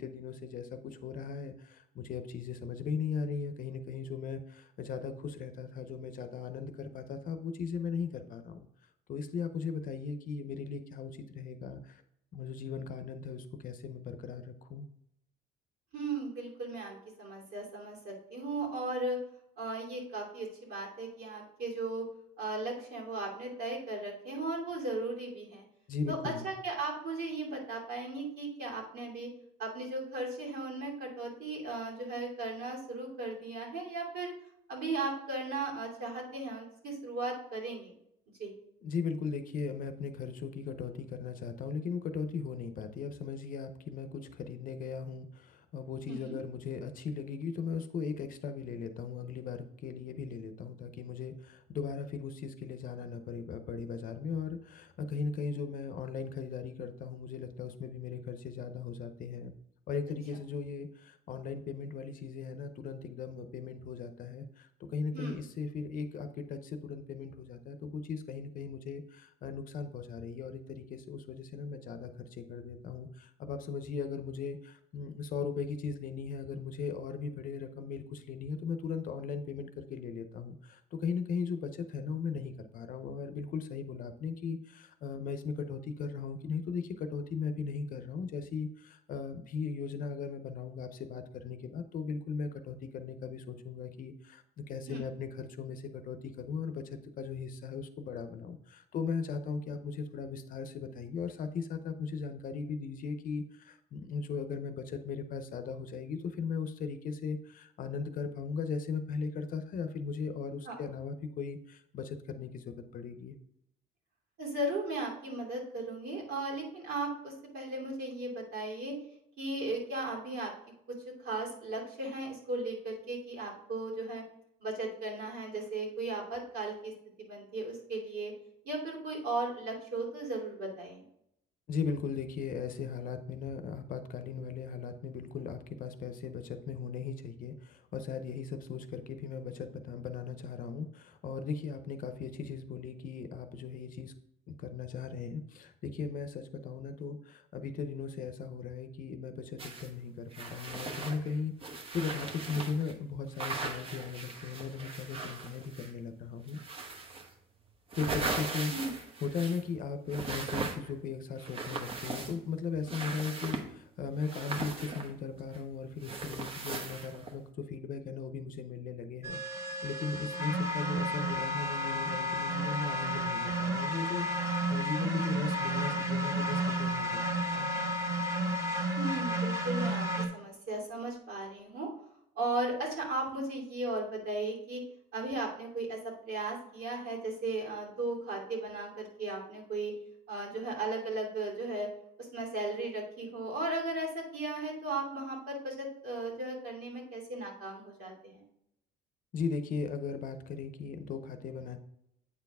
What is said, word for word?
इतने दिनों से जैसा कुछ हो रहा है, मुझे अब चीज़ें समझ में ही नहीं आ रही हैं। कहीं न कहीं जो मैं ज़्यादा खुश रहता था, जो मैं ज़्यादा आनंद कर पाता था, वो चीज़ें मैं नहीं कर पा रहा हूँ। तो इसलिए आप मुझे बताइए कि मेरे लिए क्या उचित रहेगा? और जो जीवन का आनंद है, उसको कैसे मैं बरकरार रखूँ? हुँ, बिल्कुल मैं आपकी समस्या समझ सकती हूँ और अ, ये काफ़ी अच्छी बात है कि आपके जो अ, लक्ष्य हैं वो आपने तय कर रखे हैं और वो ज़रूरी भी हैं। जी, तो बिल्कुल। अच्छा क्या आप मुझे ये बता पाएँगे कि क्या आपने अभी अपने जो खर्चे हैं उनमें कटौती अ, जो है करना शुरू कर दिया है या फिर अभी आप करना अ, चाहते हैं और इसकी शुरुआत करेंगे? जी। जी, बिल्कुल देखिए, मैं अपने खर्चों की कटौती करना चाहता हूँ, लेकिन वो कटौती हो नहीं पाती। अब समझिए आप कि मैं कुछ खरीदने गया हूँ, अ, वो चीज़ हुँ, अगर मुझे अच्छी लगेगी तो मैं उसको एक एक्स्ट्रा भी ले लेता हूँ, अगली बार के लिए भी ले लेता हूँ, ताकि मुझे दोबारा फिर उस चीज़ के लिए जाना ना पड़े ब पड़े बाज़ार में। और अ, कहीं न कहीं जो मैं ऑनलाइन खरीदारी करता हूँ, मुझे लगता है उसमें भी मेरे खर्चे ज़्यादा हो जाते हैं। और एक तरीके अच्छा। से जो ये ऑनलाइन पेमेंट वाली चीज़ें हैं ना, तुरंत एकदम पेमेंट हो जाता है। तो कहीं न कहीं हुँ, इससे फिर एक आपके टच से तुरंत पेमेंट हो जाता है, तो वो चीज़ कहीं न कहीं मुझे अ, नुकसान पहुँचा रही है और एक तरीके से उस वजह से ना मैं ज़्यादा खर्चे कर देता हूँ। अब आप समझिए, अगर मुझे उम, ₹सौ रुपए की चीज़ लेनी है, अगर मुझे और भी बड़े रकम में कुछ लेनी है, तो मैं तुरंत ऑनलाइन पेमेंट करके ले लेता हूँ। तो कहीं न कहीं जो बचत है ना, वो मैं नहीं कर पा रहा हूँ और बिल्कुल सही बोला आपने कि अ, मैं इसमें कटौती कर रहा हूँ कि नहीं, तो देखिए कटौती मैं अभी नहीं कर रहा हूँ। जैसी अ, भी योजना अगर मैं बनाऊँगा आपसे बात करने के बाद, तो बिल्कुल मैं कटौती करने का भी सोचूँगा कि कैसे मैं हुँ। अपने खर्चों में से कटौती करूँ और बचत का जो हिस्सा है उसको बड़ा बनाऊँ। तो मैं चाहता हूँ कि आप मुझे थोड़ा विस्तार से बताइए और साथ ही साथ आप मुझे जानकारी भी दीजिए कि उम, जो अगर मैं बचत मेरे पास ज़्यादा हो जाएगी, तो फिर मैं उस तरीके से आनंद कर पाऊँगा जैसे मैं पहले करता था, या फिर मुझे और उसके हाँ। अलावा भी कोई बचत करने की ज़रूरत पड़ेगी? ज़रूर, मैं आपकी मदद करूँगी अ, लेकिन आप उससे पहले मुझे ये बताइए कि क्या अभी आपके कुछ ख़ास लक्ष्य हैं इसको लेकर के कि आपको जो है बचत करना है? जैसे कोई आपातकाल की स्थिति बनती है उसके लिए या फिर कोई और लक्ष्य हो तो ज़रूर बताइए? जी, बिल्कुल देखिए, ऐसे हालात में ना, आपातकालीन वाले हालात में बिल्कुल आपके पास पैसे बचत में होने ही चाहिए और शायद यही सब सोच कर के भी मैं बचत बता बनाना चाह रहा हूँ। और देखिए, आपने काफ़ी अच्छी चीज़ बोली कि आप जो है ये चीज़ करना चाह रहे हैं। देखिए, मैं सच बताऊँ ना, तो अभी के दिनों से ऐसा हो रहा है कि मैं बचत एकदम नहीं कर पा रहा हूँ और कहीं न कहीं फिर वापस मुझे ना बहुत सारे सवाल भी आने लगते हैं, मैं बहुत ज़्यादा चिंताएँ भी करने लग रहा हूँ। तो एक तरीके से हुँ, होता है ना कि आप बहुत सारी चीज़ों को एक साथ सोचने लगते हैं, तो मतलब ऐसा हो रहा है कि अ, मैं काम भी अच्छे से नहीं कर पा रहा हूँ और फिर उसकी वजह से जो नकारात्मक जो फीडबैक है ना, वो भी मुझे मिलने लगे हैं। लेकिन इस इन सब का जो असर हो रहा है, वो ये हो रहा है कि मैं जीवन में आनंद नहीं ले पा रहा हूँ। वो जो अ, जीवन में जो रस मिलना चाहिए ना, वो रस मुझे नहीं मिल पा रहा है। हुँ, बिल्कुल मैं आपकी समस्या समझ पा रही हूँ। और अच्छा आप मुझे ये और बताइए कि अभी आपने कोई ऐसा प्रयास किया है जैसे अ, दो खाते बना कर के आपने कोई अ, जो है अलग-अलग जो है उसमें सैलरी रखी हो और अगर ऐसा किया है तो आप वहाँ पर बचत अ, जो है करने में कैसे नाकाम हो जाते हैं? जी देखिए, अगर बात करें कि दो खाते बनाने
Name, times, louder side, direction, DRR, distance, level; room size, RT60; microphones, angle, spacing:
voice 1, 0.0-8.6 9.1-12.0 12.3-14.9 25.9-26.5 38.8-59.5 59.9-113.4 131.7-144.1 144.6-156.6 158.0-158.7 159.2-177.7 199.3-201.8, left 5 dB, 55° left, 9 dB, 0.7 m, -38 dB
voice 2, 15.9-19.2 19.6-22.0 22.4-25.6 26.1-29.3 29.6-34.3 34.7-37.9 38.4-38.5 46.1-46.3 65.1-65.4 94.8-95.0 110.7-110.8 114.4-119.0 119.4-120.5 120.9-124.2 124.6-126.9 127.2-128.3 128.6-131.0 158.7-158.9 179.0-181.9 182.4-184.8 185.1-189.9 190.3-191.9 192.2-198.4, right 2 dB, 70° right, 0 dB, 2.7 m, -36 dB
sound 1, 149.6-149.9 150.3-152.9 153.3-156.1 156.5-157.3 157.7-159.7 160.1-161.0 161.4-162.5 162.8-163.7 164.2-165.6 166.0-167.3, right 3 dB, 35° right, 1.1 m, -39 dB
sound 2, 169.2-180.3, right 1 dB, 15° right, 1.4 m, -32 dB
8.5 x 4.7 x 3.5 m, 0.75 s
cardioid pair, 110°, 17 cm